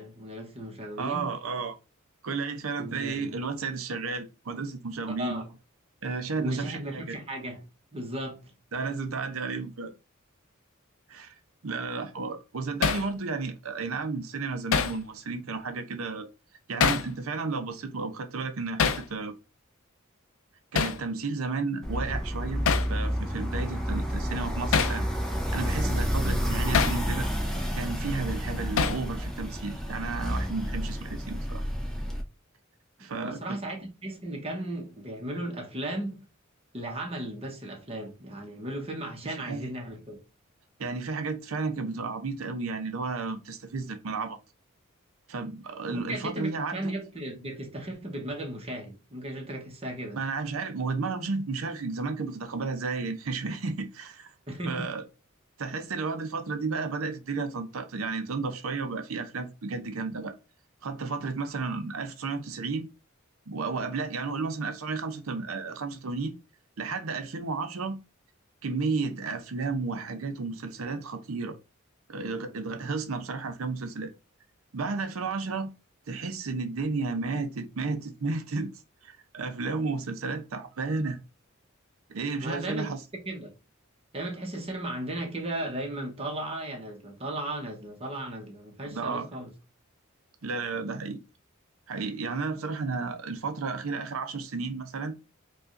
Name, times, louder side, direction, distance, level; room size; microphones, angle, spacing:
voice 1, 0.0-1.3 2.8-3.4 5.2-5.5 6.4-7.6 7.9-8.5 33.1-36.2 36.7-40.2 45.9-50.2 54.5-54.9 82.4-82.9 83.2-83.5 84.1-89.5, right 1 dB, 30° right, 1.0 m, -36 dB
voice 2, 1.0-1.8 2.2-5.4 6.0-7.2 8.7-9.9 11.1-11.3 11.6-16.3 16.7-19.3 20.7-22.6 22.9-25.0 25.5-27.3 27.7-31.6 33.0-33.4 39.2-39.7 40.8-44.4 45.3-46.9 50.1-54.3 54.7-55.0 55.6-60.4 60.8-62.9 63.5-66.3 66.8-68.0 68.6-71.6 72.1-74.1 74.7-75.7 76.1-78.7 79.0-81.2 82.1-83.0 88.9-89.3 90.4-91.2 91.9-95.2, right 4 dB, 85° right, 0.6 m, -32 dB
Hammer, 12.8-13.1 14.7-15.0 16.8-17.1 18.8-19.1 20.7-21.0 22.7-22.9 24.7-25.0 26.7-27.0 28.8-29.1, left 6 dB, 70° left, 0.4 m, -25 dB
sound 1, 21.8-32.2, equal, ahead, 0.6 m, -30 dB
4.7 x 2.4 x 2.5 m
head